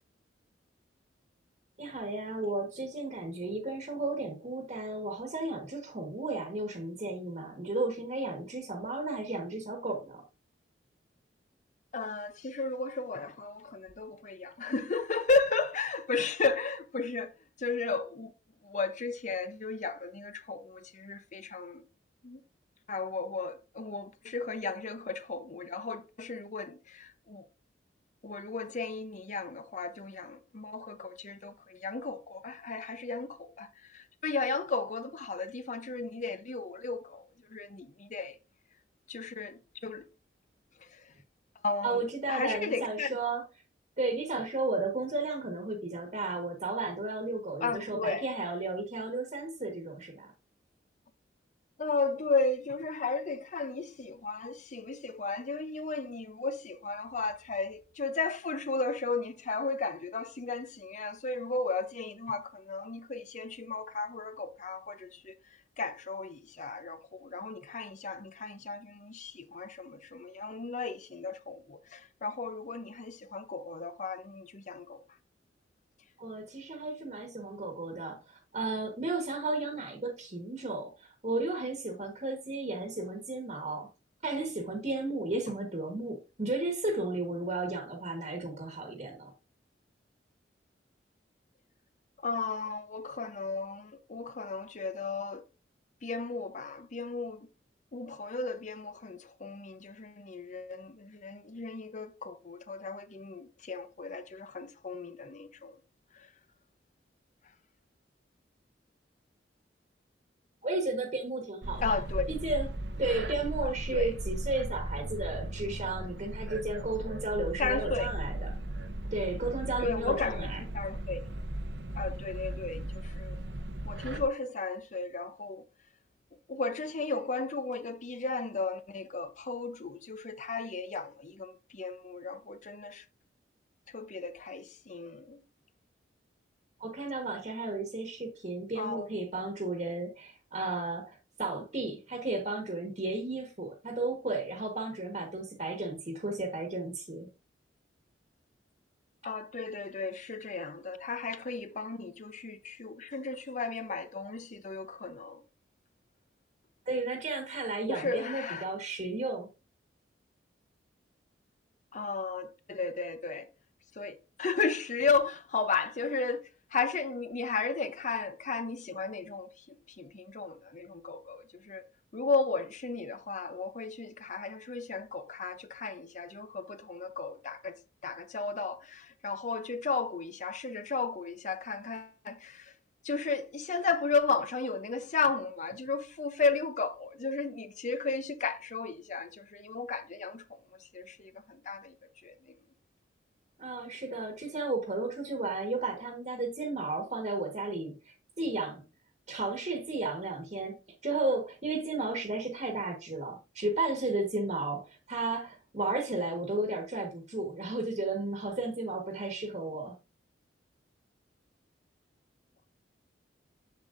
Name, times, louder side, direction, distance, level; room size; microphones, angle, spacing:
voice 1, 1.8-10.2 41.8-43.4 44.0-50.3 76.2-83.9 84.2-89.3 110.6-111.8 112.3-112.7 113.0-118.5 119.1-120.6 136.8-147.3 156.9-159.5 193.6-198.8 199.3-200.7 201.0-209.9, right 2 dB, 40° right, 1.3 m, -34 dB
voice 2, 11.9-17.3 17.6-18.3 18.6-21.8 22.2-22.4 22.9-27.5 28.2-38.4 39.1-40.1 40.8-41.1 41.6-43.2 47.6-48.4 51.8-65.3 65.8-75.0 92.2-95.4 96.0-97.5 97.9-105.8 106.1-106.3 111.8-112.3 113.6-114.1 117.6-118.2 119.8-120.5 120.7-121.2 121.9-123.4 123.8-125.6 126.5-133.0 133.9-135.4 138.8-139.1 149.2-155.4 157.9-158.7 161.9-163.5 164.0-166.4 166.7-171.8 172.1-177.8 178.0-182.7 183.0-190.4 190.8-191.9 192.2-192.4, left 4 dB, 45° left, 0.6 m, -34 dB
sound 1, 111.6-124.3, right 1 dB, 75° right, 0.8 m, -37 dB
7.4 x 7.4 x 2.5 m
head